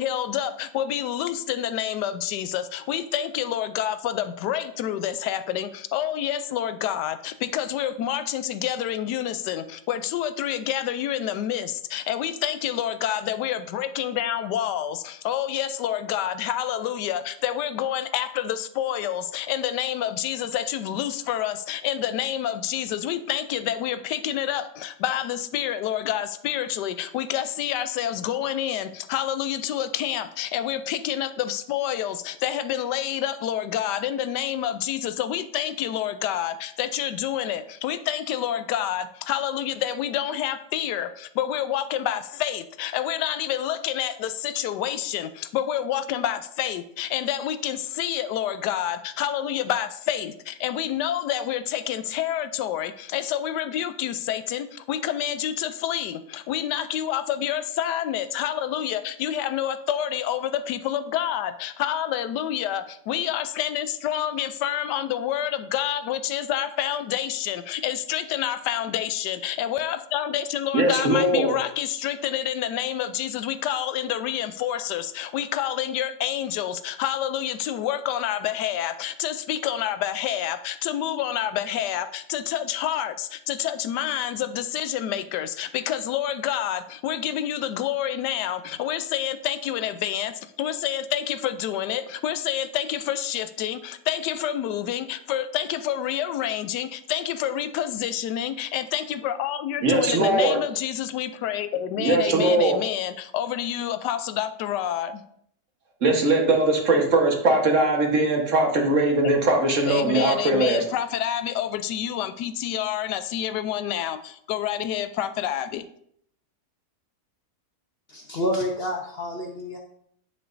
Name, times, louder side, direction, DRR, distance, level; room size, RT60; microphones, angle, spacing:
voice 1, 0.0-105.2 109.8-115.9, left 11 dB, 85° left, 11 dB, 1.2 m, -28 dB
voice 2, 70.7-71.5 99.8-100.6 102.0-102.8 106.0-110.8, right 2 dB, 50° right, 2 dB, 1.5 m, -20 dB
voice 3, 118.1-119.8, equal, 50° left, 2 dB, 0.8 m, -28 dB
8.9 x 7.7 x 2.6 m, 0.68 s
omnidirectional pair, 1.8 m